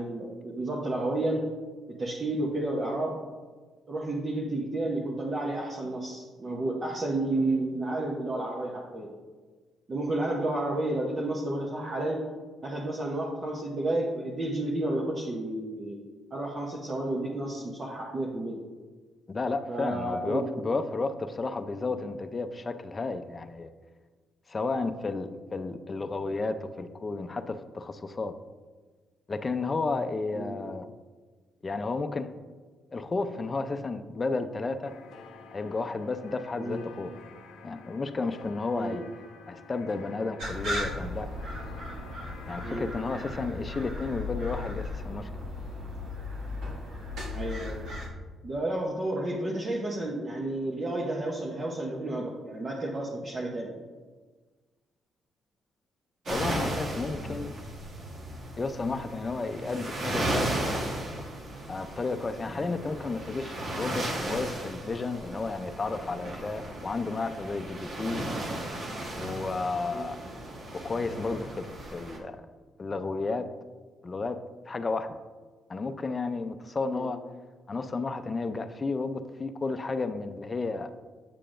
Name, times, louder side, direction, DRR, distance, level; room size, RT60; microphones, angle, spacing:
voice 1, 0.0-1.4 2.0-3.2 3.9-9.1 9.9-12.2 12.6-16.0 16.3-18.6 19.7-20.7 30.3-30.6 36.6-36.8 38.7-39.0 42.6-42.9 47.3-47.8 48.4-53.7 69.9-70.0 76.9-77.1, right 1 dB, 35° right, -2 dB, 0.8 m, -31 dB
voice 2, 19.3-23.7 24.5-28.3 29.3-30.9 31.6-32.3 32.9-34.9 35.5-37.1 37.6-39.0 39.5-41.3 42.5-45.3 56.3-57.5 58.6-60.6 61.7-68.2 69.1-70.2 70.8-72.4 72.8-73.5 74.0-74.4 74.7-75.2 75.7-77.2 77.7-80.9, left 3 dB, 30° left, 9 dB, 0.5 m, -32 dB
sound 1, 34.8-43.1, left 4 dB, 80° left, 0.6 m, -50 dB
sound 2, 40.4-48.1, left 2 dB, 80° right, 1.8 m, -36 dB
sound 3, 56.3-72.2, right 1 dB, 60° right, 1.2 m, -35 dB
7.5 x 6.8 x 2.5 m, 1.4 s
cardioid pair, 90°, 0 cm